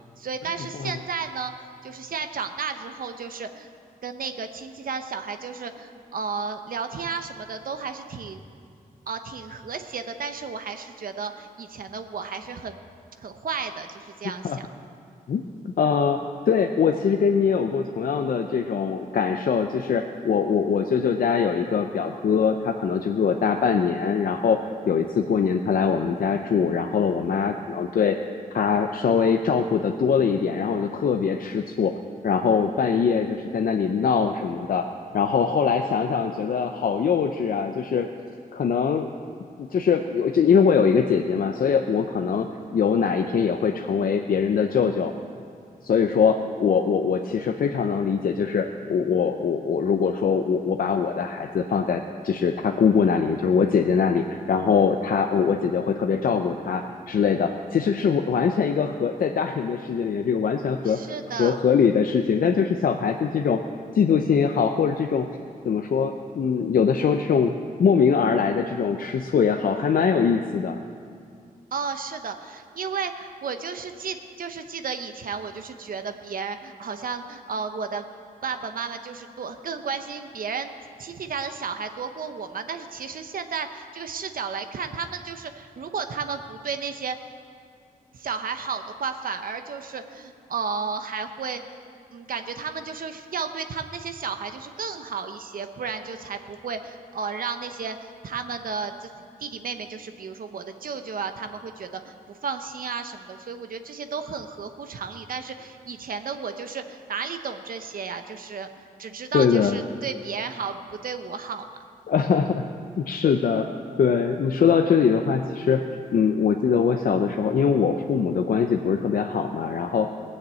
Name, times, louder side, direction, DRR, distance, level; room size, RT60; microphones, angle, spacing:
voice 1, 0.2-1.5 1.8-3.7 4.0-8.4 9.1-12.8 13.2-14.7 42.3-42.6 60.8-61.6 71.7-78.1 78.4-80.7 81.0-87.2 88.1-91.6 92.1-99.1 99.4-108.7 109.0-111.6, right 5 dB, 75° right, 8 dB, 0.8 m, -33 dB
voice 2, 15.8-16.2 16.5-24.6 24.9-28.2 28.5-32.0 32.2-38.1 38.5-39.1 39.6-42.5 42.7-45.1 45.8-61.0 61.4-63.6 63.9-65.3 65.6-70.8 109.3-109.8 112.1-112.6 113.0-113.7 114.0-115.8 116.1-120.3, left 6 dB, 75° left, 5 dB, 0.6 m, -22 dB
18.0 x 6.6 x 8.4 m, 2.3 s
wide cardioid pair, 135°, 15 cm